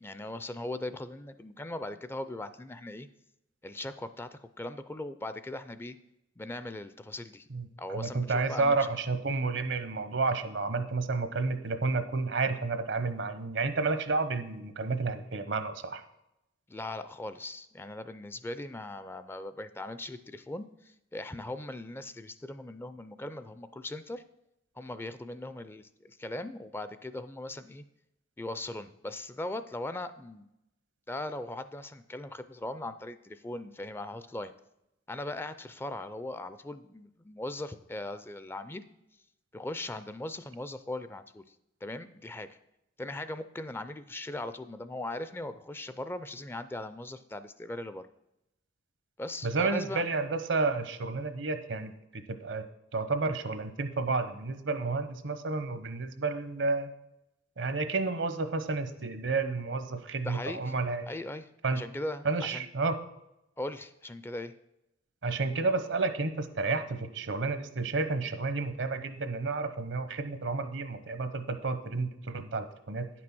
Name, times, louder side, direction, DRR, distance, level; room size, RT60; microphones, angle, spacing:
voice 1, 0.0-3.1 3.6-6.0 6.4-7.5 7.8-8.9 16.7-24.2 24.8-27.8 28.4-30.5 31.1-34.5 35.1-38.8 39.5-41.4 41.8-42.6 43.0-48.1 49.2-50.1 60.2-60.7 61.1-62.7 63.6-64.5, left 1 dB, 10° left, 12 dB, 0.4 m, -39 dB
voice 2, 7.5-16.0 49.4-52.6 52.9-56.9 57.6-61.1 61.6-61.8 62.2-63.0 65.2-73.1, right 3 dB, 80° right, 10 dB, 0.9 m, -31 dB
9.6 x 6.1 x 6.0 m, 0.86 s
head